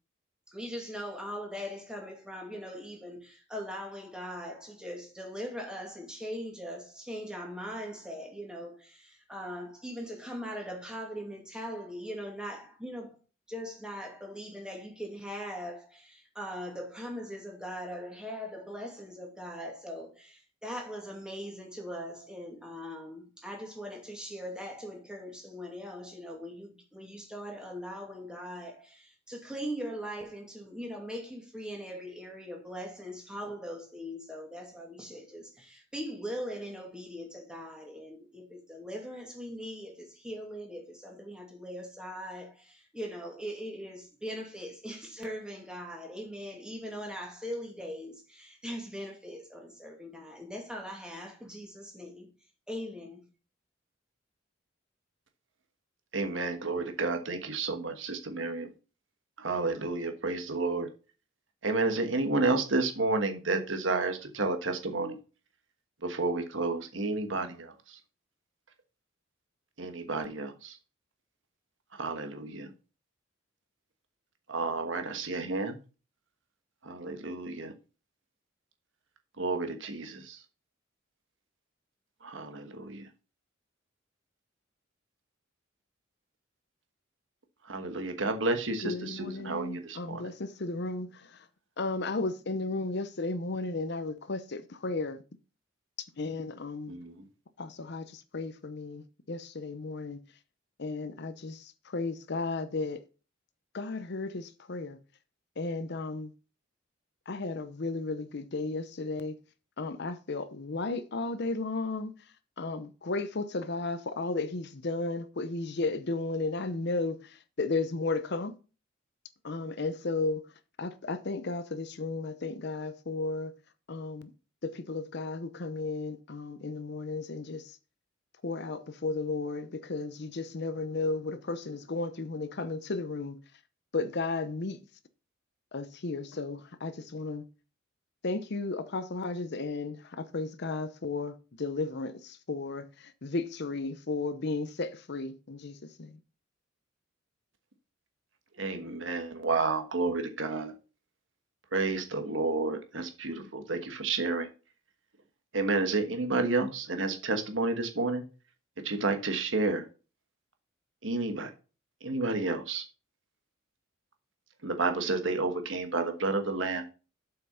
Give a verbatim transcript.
We just know all of that is coming from, you know, even allowing God to just deliver us and change us, change our mindset, you know, um, even to come out of the poverty mentality, you know, not, you know, just not believing that you can have uh, the promises of God or to have the blessings of God. So that was amazing to us, and um, I just wanted to share that to encourage someone else. You know, when you when you started allowing God to clean your life and to, you know, make you free in every area of blessings, follow those things. So that's why we should just be willing and obedient to God. And if it's deliverance we need, if it's healing, if it's something we have to lay aside, you know, it, it is benefits in serving God. Amen. Even on our silly days, there's benefits on serving God. And that's all I have. In Jesus' name. Amen. Amen. Glory to God. Thank you so much, Sister Miriam. Hallelujah. Praise the Lord. Amen. Is there anyone else this morning that desires to tell a testimony before we close? Anybody else? Anybody else? Hallelujah. All right. I see a hand. Hallelujah. Glory to Jesus. Hallelujah. Hallelujah. God bless you, Sister Susan. How are you this morning? Um, blessings to the room. Um, I was in the room yesterday morning and I requested prayer. And um, mm-hmm. Apostle Hodges prayed for me yesterday morning. And I just praise God that God heard his prayer. And um, I had a really, really good day yesterday. Um, I felt light all day long. Um, grateful to God for all that he's done, what he's yet doing. And I know that there's more to come. Um, and so I, I thank God for this room. I thank God for um, the people of God who come in um, in the mornings and just pour out before the Lord, because you just never know what a person is going through when they come into the room. But God meets us here. So I just want to thank you, Apostle Hodges, and I praise God for deliverance, for victory, for being set free in Jesus' name. Amen. Wow. Glory to God. Praise the Lord. That's beautiful. Thank you for sharing. Amen. Is there anybody else that has a testimony this morning that you'd like to share? Anybody? Anybody else? And the Bible says they overcame by the blood of the Lamb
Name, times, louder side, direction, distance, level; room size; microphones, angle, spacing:
voice 1, 0.5-13.2 13.5-52.3 52.7-53.3, equal, 5° right, 2.5 m, -40 dB
voice 2, 56.1-58.7 59.4-60.9 61.6-65.1 66.0-68.0 69.8-70.8 71.9-72.7 74.5-75.8 76.8-77.7 79.4-80.4 82.2-83.1 87.6-90.3 96.9-97.2 148.6-150.7 151.7-154.5 155.5-158.2 158.8-159.8 161.0-161.5 162.0-162.8 164.6-166.9, right 3 dB, 70° right, 1.3 m, -31 dB
voice 3, 88.8-91.5 91.8-95.2 96.0-96.9 97.6-100.2 100.8-103.0 103.7-105.0 105.6-106.3 107.3-109.4 109.8-112.1 112.6-118.6 119.4-120.5 120.8-123.6 123.9-124.3 124.6-127.8 128.4-133.4 133.9-134.8 135.7-137.5 138.2-146.2, left 3 dB, 60° left, 0.7 m, -34 dB
7.7 x 5.7 x 5.6 m
head